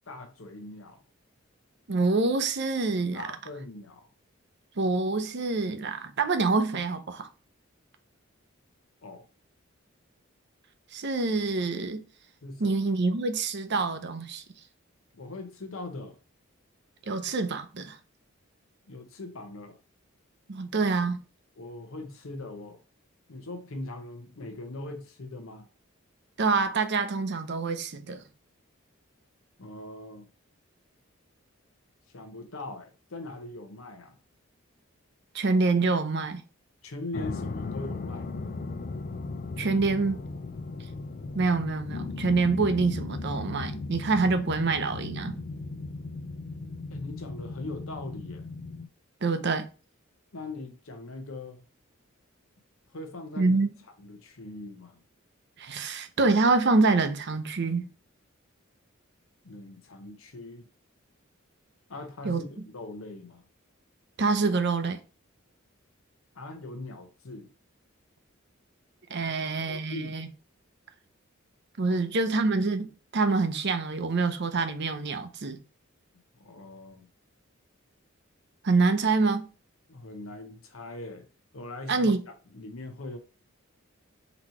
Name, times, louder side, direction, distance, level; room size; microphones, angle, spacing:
voice 1, 0.1-1.0 3.1-4.1 9.0-9.3 12.4-12.8 15.1-16.2 18.9-19.8 21.6-22.8 23.3-25.7 29.6-30.3 32.1-34.2 36.8-38.4 46.9-48.5 50.3-51.6 52.9-53.6 54.0-55.0 59.4-60.7 61.9-63.4 66.3-67.5 69.7-70.1 71.9-72.0 72.2-72.4 76.4-77.1 79.9-81.3 81.5-83.2, left 2 dB, 75° left, 0.9 m, -41 dB
voice 2, 1.9-3.3 4.8-7.3 10.9-12.0 12.6-14.4 17.1-18.0 20.5-21.2 26.4-28.2 35.3-36.4 39.6-40.2 41.3-45.4 49.2-49.7 53.4-53.7 55.6-57.9 62.2-62.4 64.2-65.0 69.1-70.3 71.8-75.6 78.6-79.5 81.9-82.2, right 3 dB, 55° right, 0.7 m, -26 dB
sound 1, 37.1-48.9, left 3 dB, 40° left, 0.4 m, -37 dB
4.1 x 3.0 x 4.3 m
head